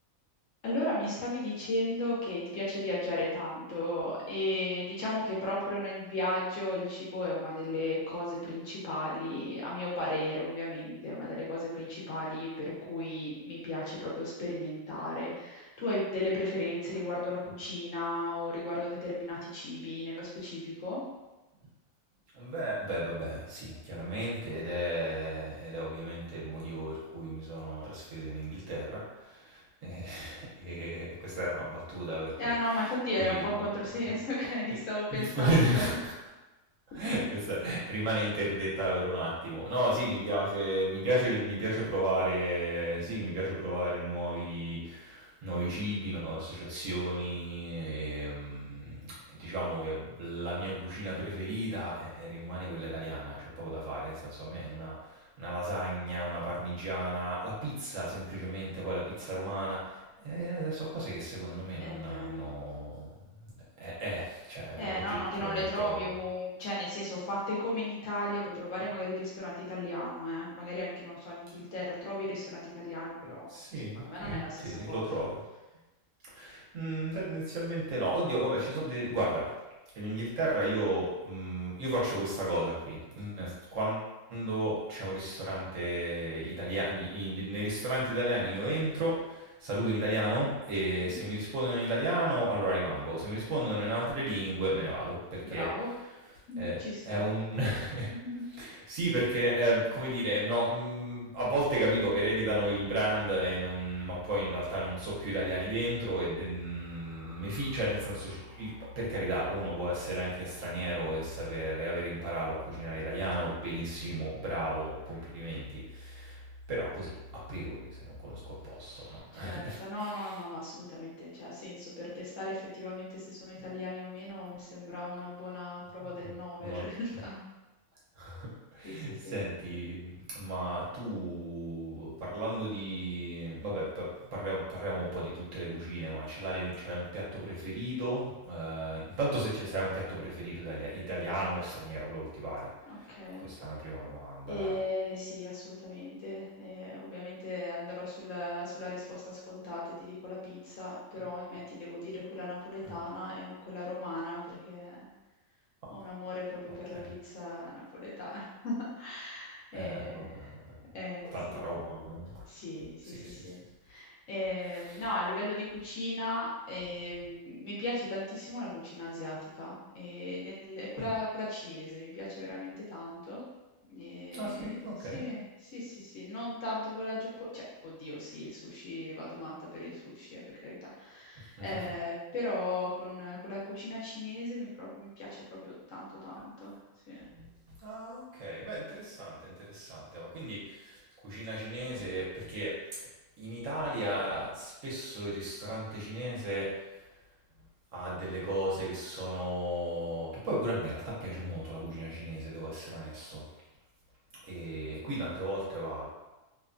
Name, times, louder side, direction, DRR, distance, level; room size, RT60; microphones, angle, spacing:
voice 1, 0.6-21.0 32.4-35.8 61.8-62.5 64.8-73.5 73.9-75.1 91.0-91.2 95.4-95.9 96.5-97.2 98.1-98.4 119.4-127.4 128.8-129.4 142.9-143.4 144.5-155.1 155.9-160.5 160.9-161.7 162.5-173.4 173.9-186.7 187.1-187.3, left 1 dB, 75° left, -5 dB, 1.0 m, -36 dB
voice 2, 22.3-32.5 33.2-33.6 35.1-36.1 36.9-63.3 63.8-66.1 73.5-75.3 76.3-79.5 80.0-95.7 96.6-96.8 97.0-98.1 98.5-116.4 116.7-117.1 117.5-119.8 120.2-120.3 126.0-126.3 126.6-126.8 128.2-143.1 143.4-144.7 152.8-152.9 156.0-156.1 156.9-157.1 159.7-160.8 161.3-162.4 163.0-163.5 171.0-171.1 174.3-175.2 181.6-181.9 187.3-192.7 193.4-196.9 197.9-203.4 204.4-206.1, right 1 dB, 75° right, -6 dB, 1.1 m, -34 dB
sound 1, 101.3-119.2, left 1 dB, 40° right, 1.1 m, -48 dB
2.8 x 2.1 x 2.4 m, 1.1 s
omnidirectional pair, 1.4 m